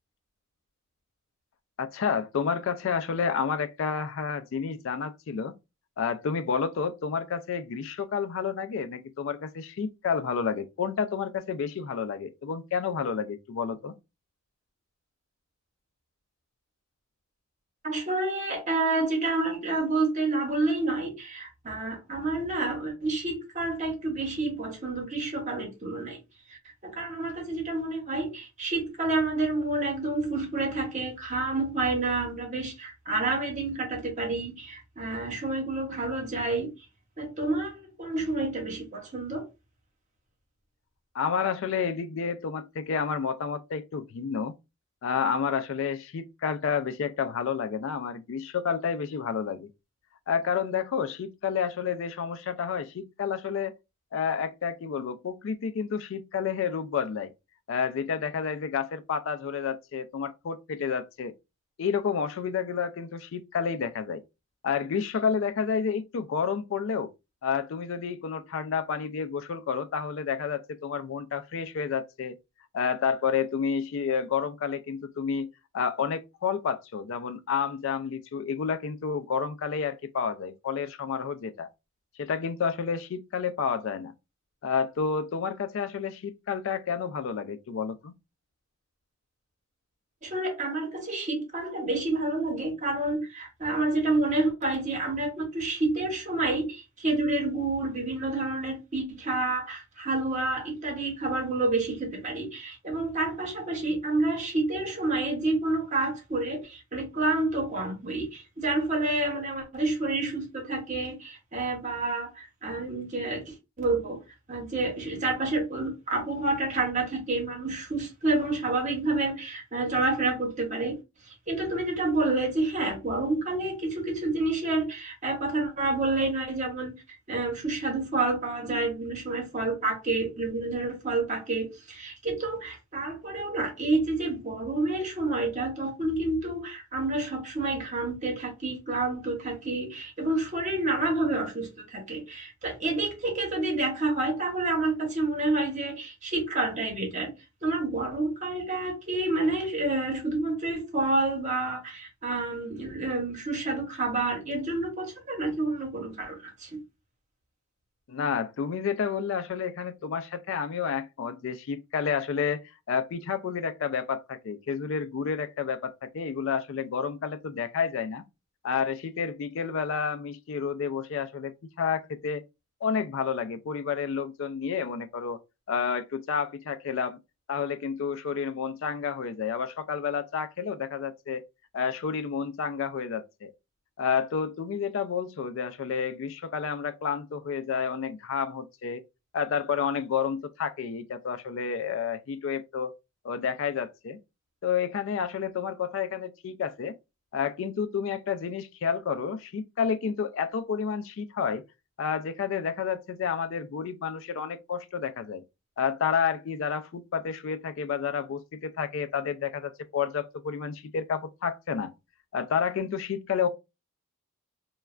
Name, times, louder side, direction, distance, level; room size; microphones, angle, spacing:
voice 1, 1.8-5.5 6.0-13.9 41.1-44.5 45.0-49.7 50.3-53.7 54.1-57.3 57.7-61.3 61.8-64.2 64.6-67.1 67.4-72.4 72.7-81.7 82.2-84.1 84.6-88.1 158.1-168.2 168.6-172.4 172.8-175.4 175.7-177.2 177.5-181.4 181.7-183.5 184.0-189.0 189.3-192.9 193.2-194.2 194.6-197.0 197.3-201.6 202.0-205.4 205.8-211.9 212.3-213.5, left 6 dB, 60° left, 0.3 m, -30 dB
voice 2, 17.8-26.2 26.5-36.7 37.2-39.5 90.2-114.2 114.5-120.9 121.3-126.9 127.3-147.3 147.6-156.8, right 2 dB, 35° right, 1.0 m, -29 dB
3.1 x 2.2 x 2.3 m
head